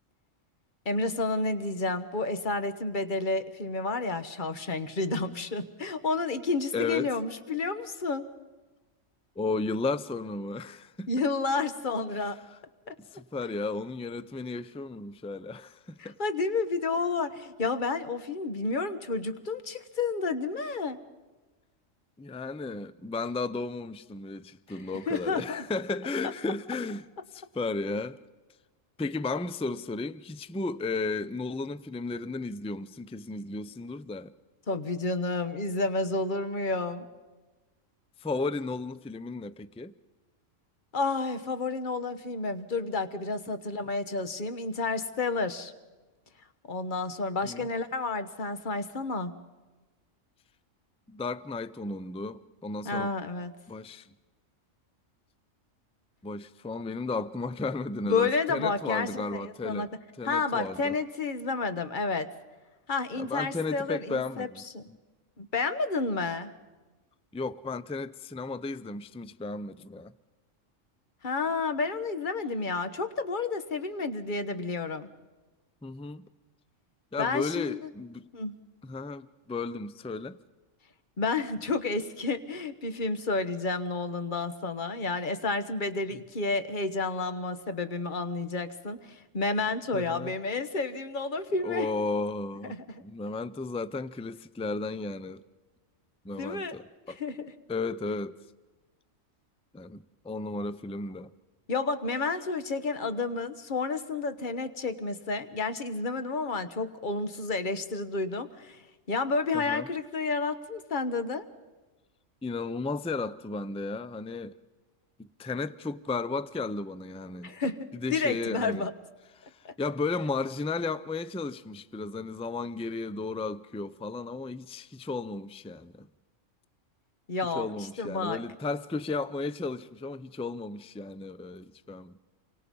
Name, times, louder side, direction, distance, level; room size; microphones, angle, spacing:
voice 1, 0.8-8.3 11.1-12.4 12.9-13.0 16.0-21.0 24.7-25.6 34.7-37.1 40.9-45.7 46.7-49.3 52.8-53.5 58.0-59.9 60.2-62.3 62.9-64.5 64.7-64.8 65.4-66.5 71.2-75.1 77.2-77.9 78.3-78.5 81.2-91.9 92.7-93.0 96.4-96.8 97.1-97.5 98.1-98.2 101.7-111.4 117.4-118.9 119.6-119.7 127.3-128.4, left 3 dB, 40° left, 1.4 m, -30 dB
voice 2, 6.7-7.1 9.4-11.1 13.0-16.2 22.2-28.2 29.0-34.3 38.2-39.9 47.4-47.7 51.1-53.1 53.7-54.1 56.2-59.9 60.2-60.9 63.1-65.0 67.3-70.1 75.8-76.3 77.1-78.3 78.8-80.4 89.9-90.3 91.6-95.4 96.2-97.2 97.7-98.3 99.7-101.3 109.5-109.9 112.4-114.6 115.2-117.5 117.9-118.9 119.4-126.1 127.5-132.2, left 3 dB, 10° left, 0.3 m, -34 dB
29.5 x 25.0 x 5.4 m
omnidirectional pair, 1.3 m